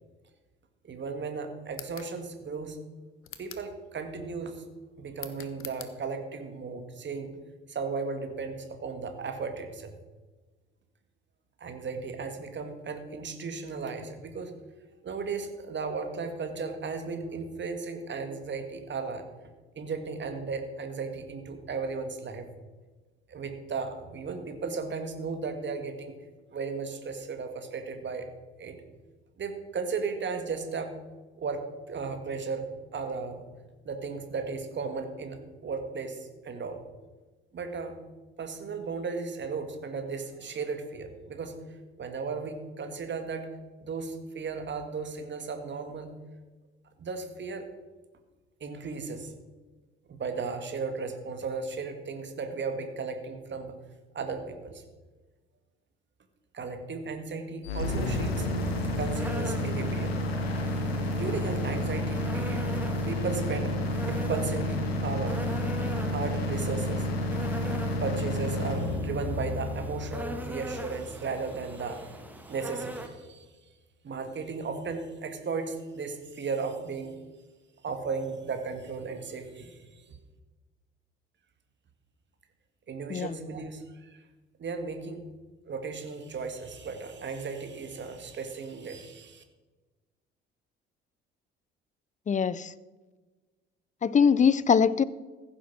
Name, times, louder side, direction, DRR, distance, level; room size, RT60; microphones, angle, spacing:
voice 1, 0.8-2.8 3.4-4.6 5.0-7.4 7.7-9.9 11.6-14.5 15.0-19.3 19.8-22.5 23.3-26.1 26.5-28.3 28.6-28.8 29.4-30.9 31.4-33.5 33.8-36.8 37.5-38.0 38.4-43.5 43.8-46.1 47.0-47.7 48.6-49.3 50.1-53.7 54.1-54.8 56.5-58.5 59.0-60.2 61.1-62.7 63.1-65.5 66.1-67.1 68.0-73.5 74.0-77.2 77.8-80.2 82.9-84.2 84.6-85.2 85.6-89.4, right 4 dB, 35° right, 7 dB, 1.9 m, -35 dB
sound 1, 1.7-2.1 3.2-3.7 5.2-5.9, left 9 dB, 45° left, 1.3 m, -44 dB
sound 2, 57.6-71.6, left 1 dB, 80° left, 1.5 m, -30 dB
sound 3, 58.6-73.1, equal, 5° right, 1.7 m, -42 dB
voice 2, 92.3-92.7 94.0-95.0, left 6 dB, 25° left, 18 dB, 0.6 m, -22 dB
15.0 x 7.5 x 6.0 m, 1.3 s
figure-of-eight pair, 55°, 30 cm